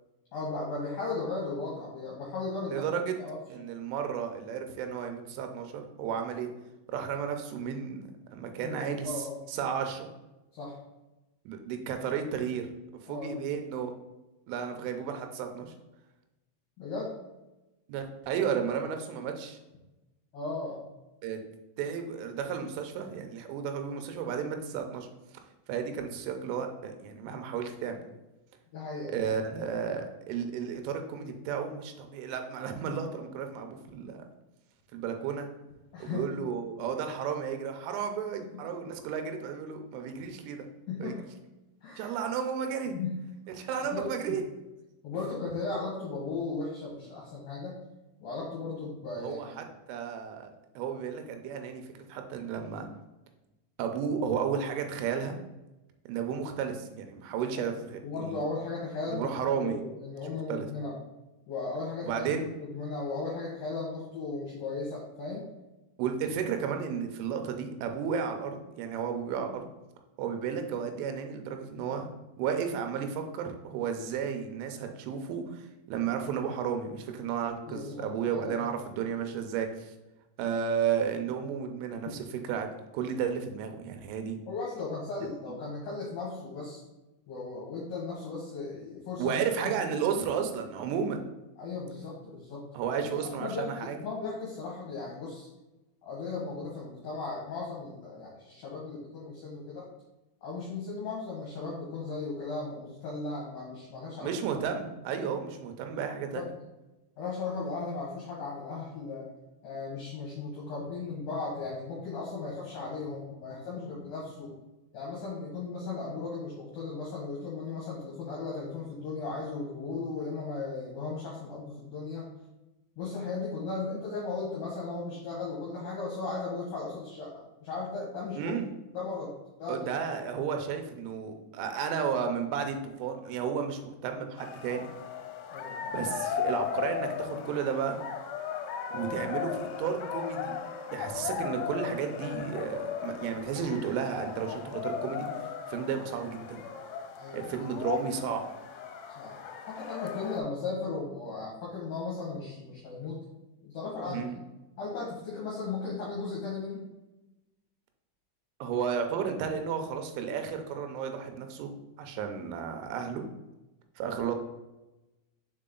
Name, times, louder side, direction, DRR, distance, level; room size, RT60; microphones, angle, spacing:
voice 1, 0.3-2.9 3.2-3.4 8.6-9.4 10.6-10.8 13.1-13.3 16.8-17.1 20.3-20.8 28.7-29.3 35.9-36.3 38.5-38.7 40.9-41.2 41.8-42.1 42.9-43.2 43.9-44.4 45.0-47.8 48.2-49.6 57.5-57.7 58.0-60.9 61.5-65.4 77.7-78.7 84.5-86.8 87.3-89.4 89.6-89.8 90.1-90.2 91.6-92.6 93.0-95.5 96.0-99.8 100.4-104.3 106.3-106.5 107.2-109.3 109.6-114.5 114.9-122.3 123.0-128.6 128.9-129.9 135.5-136.0 147.1-147.4 149.1-149.4 149.7-153.2 153.6-154.3 154.8-156.9, left 3 dB, 65° left, -4 dB, 2.4 m, -36 dB
voice 2, 2.7-3.1 3.5-6.5 6.9-9.1 9.5-10.1 11.5-12.7 13.0-13.9 14.5-15.7 17.9-19.6 21.2-21.4 21.8-25.1 25.7-28.0 29.1-34.2 34.9-35.5 36.0-40.7 41.0-41.1 42.0-42.9 43.6-44.4 49.2-50.5 50.8-51.8 52.1-52.9 53.8-55.4 56.1-58.4 59.1-59.8 60.5-60.7 62.0-62.5 66.0-69.7 70.2-72.1 72.4-79.9 80.4-84.4 89.2-91.2 92.7-94.0 104.2-106.5 128.4-128.7 129.7-134.9 135.9-138.0 138.9-140.6 140.9-146.6 147.3-148.4 154.1-154.4 158.6-161.7 162.0-163.3 164.0-164.4, right 7 dB, 90° right, 6 dB, 3.3 m, -33 dB
sound 1, 134.4-150.4, left 8 dB, 85° left, 2.8 m, -36 dB
6.5 x 4.2 x 3.8 m, 1.0 s
omnidirectional pair, 5.5 m